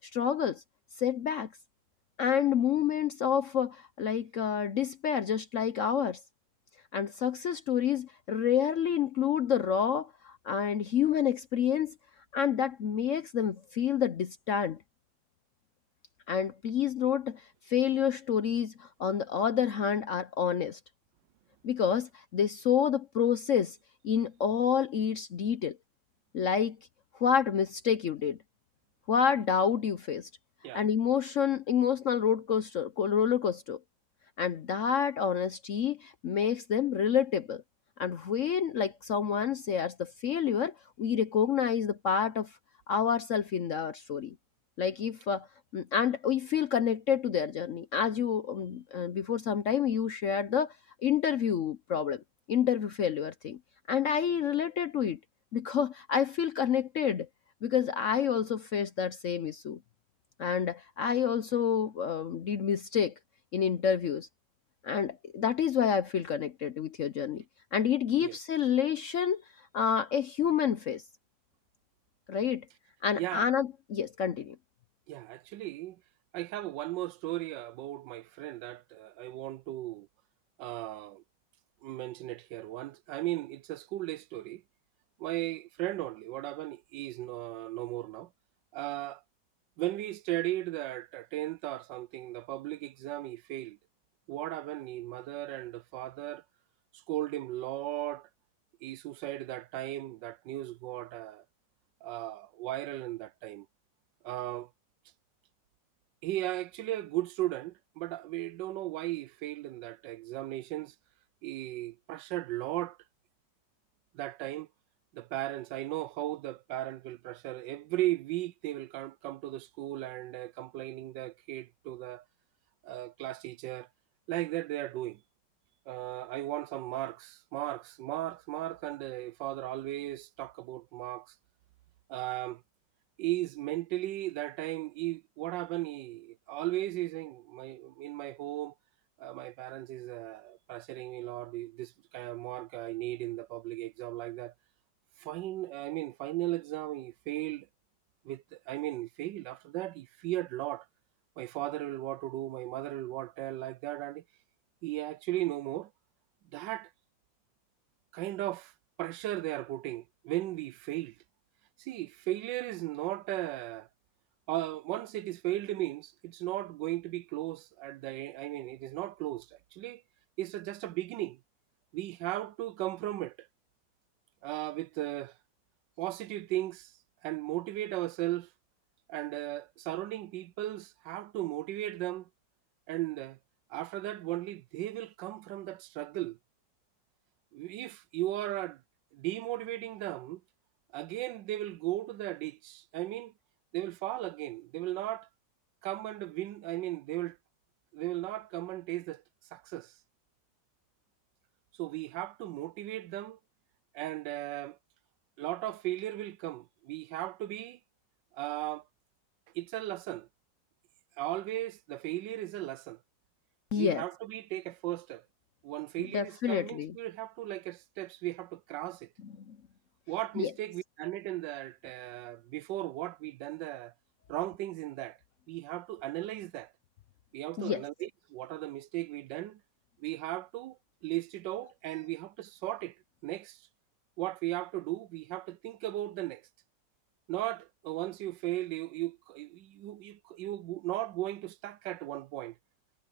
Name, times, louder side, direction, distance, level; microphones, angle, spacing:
voice 1, 0.1-0.6 1.0-1.5 2.2-6.2 6.9-11.9 12.3-14.8 16.3-17.4 17.7-20.8 21.6-23.8 24.0-25.8 26.3-26.8 27.1-28.4 29.1-30.3 30.7-33.8 34.4-37.6 38.0-42.5 42.9-44.3 44.8-45.5 45.7-50.7 51.0-52.2 52.5-53.6 53.9-55.2 55.5-57.3 57.6-59.8 60.4-63.1 63.5-64.3 64.8-67.4 67.7-69.4 69.7-71.0 72.3-72.6 73.0-74.6 213.7-214.0 216.1-217.0 219.5-219.6 220.4-220.5 227.6-227.8, left 8 dB, 60° left, 0.8 m, -28 dB
voice 2, 75.1-76.0 76.3-80.1 80.6-81.2 81.8-84.6 85.2-88.3 88.7-89.2 89.8-93.8 94.3-96.4 96.9-98.3 98.8-101.4 102.0-103.7 104.2-104.7 106.2-110.9 111.4-113.0 114.1-114.7 115.1-122.2 122.8-123.9 124.3-125.2 125.9-131.3 132.1-132.6 133.2-138.7 139.2-144.5 145.2-147.7 148.2-150.9 151.4-154.2 154.8-155.9 156.5-156.9 158.1-158.7 159.0-161.2 161.8-163.9 164.5-170.0 170.4-171.4 171.9-173.5 174.4-175.3 176.0-176.9 177.2-178.5 179.1-182.3 182.9-183.4 183.7-186.4 187.5-188.8 189.1-190.4 190.9-193.3 193.7-195.3 195.8-197.4 197.9-199.2 199.5-199.9 201.8-203.4 203.9-204.8 205.4-207.8 208.3-208.8 209.5-210.3 211.2-213.0 213.8-215.2 215.6-219.1 220.1-223.9 224.3-225.2 225.5-226.7 227.3-229.6 230.0-233.0 233.2-233.6 234.2-236.4 237.3-242.6, right 15 dB, 80° right, 1.2 m, -36 dB
omnidirectional pair, 2.0 m